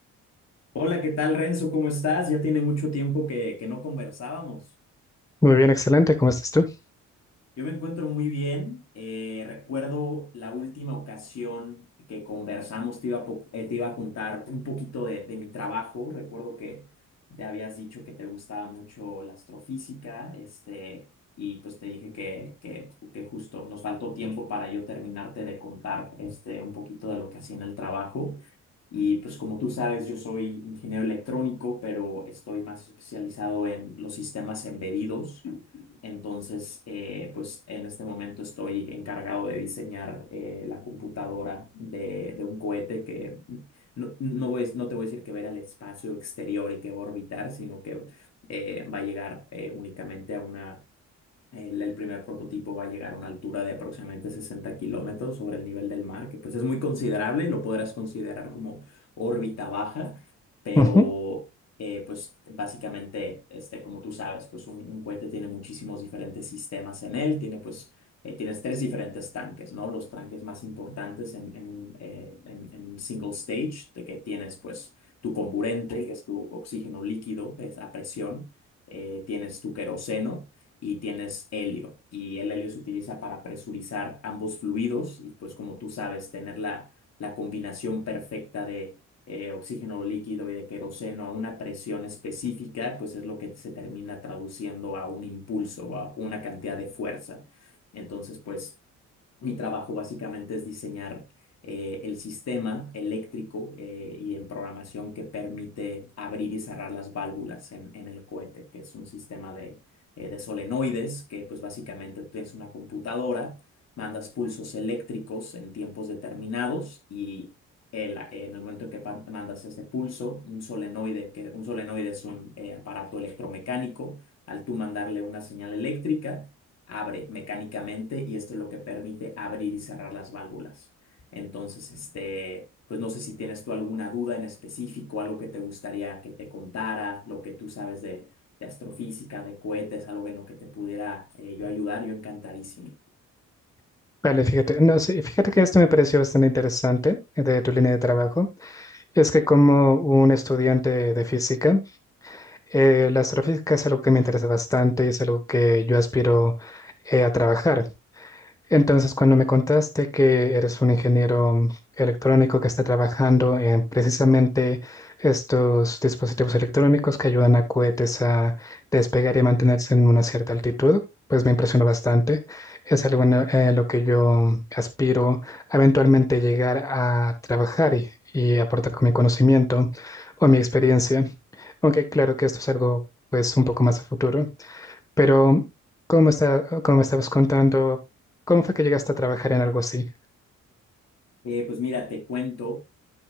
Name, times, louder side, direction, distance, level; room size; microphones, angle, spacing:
voice 1, 0.7-4.6 7.6-16.9 17.3-21.1 21.4-28.5 28.9-43.6 44.0-50.8 51.5-60.2 60.6-61.4 61.8-67.9 68.2-74.9 75.2-78.5 78.9-80.4 80.8-86.9 87.2-89.0 89.3-98.7 99.4-101.2 101.6-109.8 110.2-113.6 114.0-117.5 117.9-124.2 124.5-126.5 126.9-130.8 131.3-138.3 138.6-142.9 191.4-192.8, left 3 dB, 60° left, 3.7 m, -33 dB
voice 2, 5.4-6.7 60.8-61.0 144.2-151.8 152.2-157.9 158.2-171.0 171.3-183.0 183.3-185.6 186.1-188.0 188.5-190.0, left 2 dB, 10° left, 1.3 m, -20 dB
14.0 x 6.4 x 2.3 m
cardioid pair, 90°, 30 cm